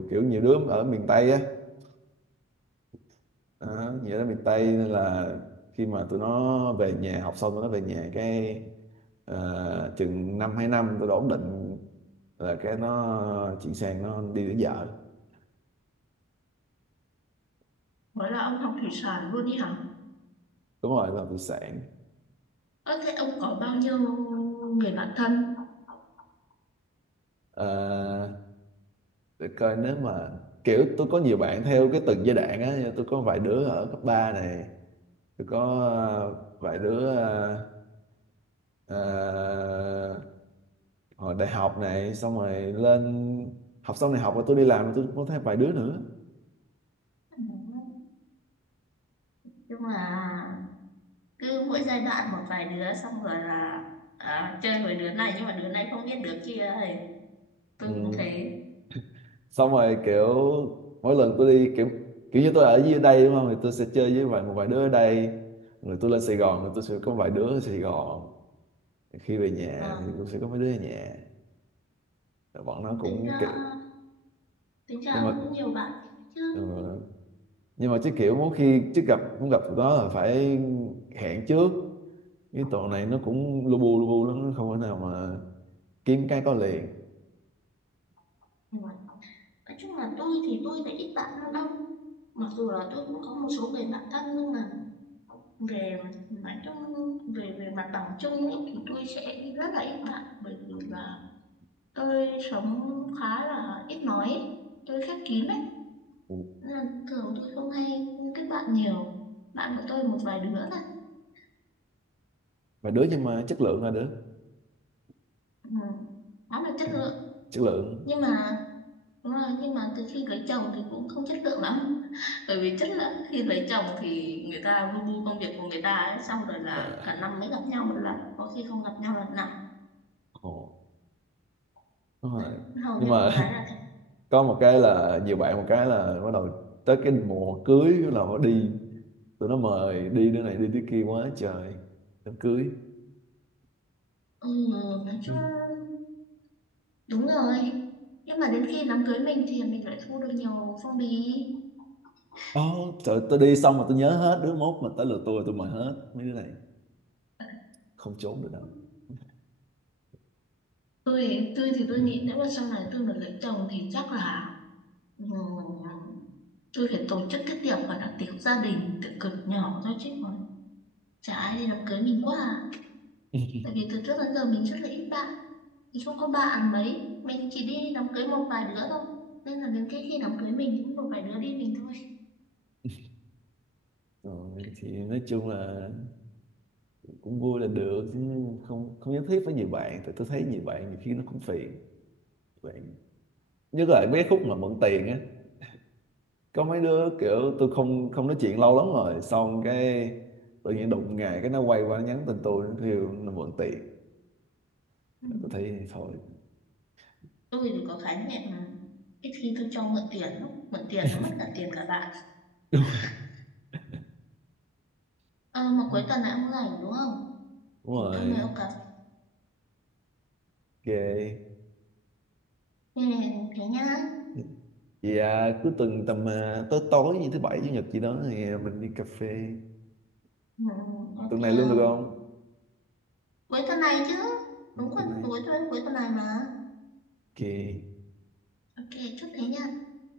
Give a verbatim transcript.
kiểu nhiều đứa ở miền Tây á, đó, nhiều đứa ở miền Tây nên là khi mà tụi nó về nhà học xong, tụi nó về nhà cái uh, chừng năm hai năm tụi nó ổn định là cái nó chuyển sang nó đi lấy vợ. Gọi là ông học thủy sản luôn đi hả? Đúng rồi, là thủy sản. Ơ thế ông có bao nhiêu người bạn thân? Uh, để coi, nếu mà kiểu tôi có nhiều bạn theo cái từng giai đoạn á, tôi có vài đứa ở cấp ba này, tôi có uh, vài đứa uh, uh, hồi đại học này, xong rồi lên học xong này học rồi tôi đi làm, tôi có thêm vài đứa nữa. Nhưng mà cứ mỗi giai đoạn một vài đứa, xong rồi là à, chơi với đứa này nhưng mà đứa này không biết đứa kia ấy. Tôi cũng ừ. thế. Xong rồi kiểu mỗi lần tôi đi kiểu kiểu như tôi ở dưới đây đúng không, thì tôi sẽ chơi với vài một vài đứa ở đây, rồi tôi lên Sài Gòn rồi tôi sẽ có vài đứa ở Sài Gòn. Khi về nhà à. thì tôi sẽ có mấy đứa ở nhà, rồi bọn nó cũng tính ra, kiểu tính ra mà, cũng nhiều bạn chứ. Ừ. Nhưng mà chứ kiểu mỗi khi chứ gặp muốn gặp tụi nó là phải hẹn trước. Cái tụi này nó cũng lu bu lu bu lắm, nó không thể nào mà kiếm cái có liền. Nói chung là tôi thì tôi thấy ít bạn hơn ông. Mặc dù là tôi cũng có một số người bạn thân, nhưng mà về nói chung về về mặt bằng chung ấy, thì tôi sẽ rất là ít bạn, bởi vì là tôi sống khá là ít nói ấy. Tôi khép kín ấy. Ừ. Nên là thường tôi không hay kết bạn nhiều. Bạn của tôi một vài đứa này. Vài đứa nhưng mà chất lượng là đứa. Ừ. Đó là chất lượng. Chất lượng. Nhưng mà đúng rồi, nhưng mà từ khi lấy chồng thì cũng không chất lượng lắm. Bởi vì chất lượng khi lấy chồng thì người ta bu bu công việc của người ta ấy, xong rồi là à. cả năm mới gặp nhau một lần, có khi không gặp nhau lần nào. Ồ. Đúng rồi. Hầu nhưng mà có một cái là nhiều bạn, một cái là bắt đầu tới cái mùa cưới là họ đi, tụi nó mời đi đứa này đi đứa kia quá trời, đám cưới. Ừ, nói chung đúng rồi. Nhưng mà đến khi đám cưới mình thì mình lại thu được nhiều phong bì. Ồ, oh, trời, tôi đi xong mà tôi nhớ hết, đứa mốt mà tới lượt tôi tôi mời hết mấy đứa này, không trốn được đâu. Tôi, tôi thì tôi nghĩ nếu mà sau này tôi mà lấy chồng thì chắc là um, tôi phải tổ chức cái tiệc gọi là tiệc gia đình, tiệc cực nhỏ thôi chứ còn chả ai đi đám cưới mình quá à. Tại vì từ trước đến giờ mình rất là ít bạn, mình không có bạn mấy, mình chỉ đi đám cưới một vài đứa thôi, nên là đến cái khi đám cưới mình cũng một vài đứa đi mình thôi. Rồi thì nói chung là cũng vui là được, chứ không không nhất thiết phải nhiều bạn. Tại tôi thấy nhiều bạn nhiều khi nó cũng phiền bạn, nhất là mấy khúc mà mượn tiền á. Có mấy đứa kiểu tôi không không nói chuyện lâu lắm rồi, xong cái tự nhiên đụng ngày cái nó quay qua nó nhắn tin tôi, nó kêu nó mượn tiền. Ừ. Tôi thấy thôi. Tôi thì có khái niệm ít khi tôi cho mượn tiền lắm, mượn tiền nó mất cả tiền cả bạn. Ờ, mà cuối tuần này ông rảnh đúng không? Đúng rồi. Ông mời ông cà phê. Ok. Ừ, thế nhá. Thì à, cuối tuần tầm à, tối tối như thứ bảy chủ nhật gì đó thì mình đi cà phê. Ừ, okay. Tuần này luôn được không? Cuối tuần này chứ. Đúng rồi, cuối tuần cuối tuần này mà. Ok. Ok, chúc thế nha.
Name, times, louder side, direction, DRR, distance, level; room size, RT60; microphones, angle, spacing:
voice 1, 0.0-1.5 3.6-5.4 5.8-8.6 9.3-11.8 12.4-14.9 20.8-21.9 27.6-28.3 29.4-30.4 30.6-34.7 35.4-37.7 38.9-40.2 41.2-43.5 43.8-46.1 57.8-58.3 58.9-59.0 59.6-60.7 61.0-62.0 62.3-65.3 65.8-68.3 69.1-71.2 72.5-73.6 75.1-75.3 76.5-77.1 77.8-81.8 82.5-85.5 86.1-86.9 106.3-106.5 112.8-114.1 116.9-117.0 117.5-118.1 126.8-127.1 130.4-130.7 132.2-132.6 133.0-133.5 134.3-136.5 136.9-138.8 139.4-141.8 142.3-142.8 145.3-145.5 152.5-156.6 158.0-158.7 159.1-159.2 173.3-173.7 182.8-182.9 184.2-186.1 187.2-191.8 192.6-193.0 193.7-195.2 195.6-195.8 196.5-200.1 200.6-203.8 205.3-206.2 211.0-211.1 212.7-213.1 213.7-214.0 217.8-218.5 220.9-221.4 224.4-224.5 225.0-229.6 231.3-232.1 234.8-235.3 237.4-237.8, right 3 dB, 30° right, 12 dB, 0.6 m, -25 dB
voice 2, 18.1-19.8 22.9-26.0 47.4-47.8 49.7-50.7 51.4-53.8 54.2-57.0 57.8-58.6 69.8-70.0 72.9-73.7 74.9-75.9 76.4-76.6 82.6-83.0 88.7-89.4 89.7-91.8 92.4-94.9 95.3-101.2 102.0-104.4 104.9-105.6 106.6-109.1 109.5-110.9 115.6-116.1 116.5-117.1 118.1-118.6 119.2-129.6 132.3-133.7 144.4-145.9 147.1-147.7 148.3-151.5 152.3-152.6 157.4-157.6 161.1-164.5 165.2-166.3 166.7-170.5 171.2-172.6 173.6-175.3 175.9-179.1 179.4-182.0 205.2-205.5 207.5-208.8 209.2-212.2 212.8-213.1 215.5-217.2 217.9-218.7 223.0-224.1 230.6-231.9 233.5-234.4 234.8-236.5 238.8-239.7, equal, 80° left, 4 dB, 2.1 m, -30 dB
16.5 x 16.0 x 3.8 m, 1.1 s
head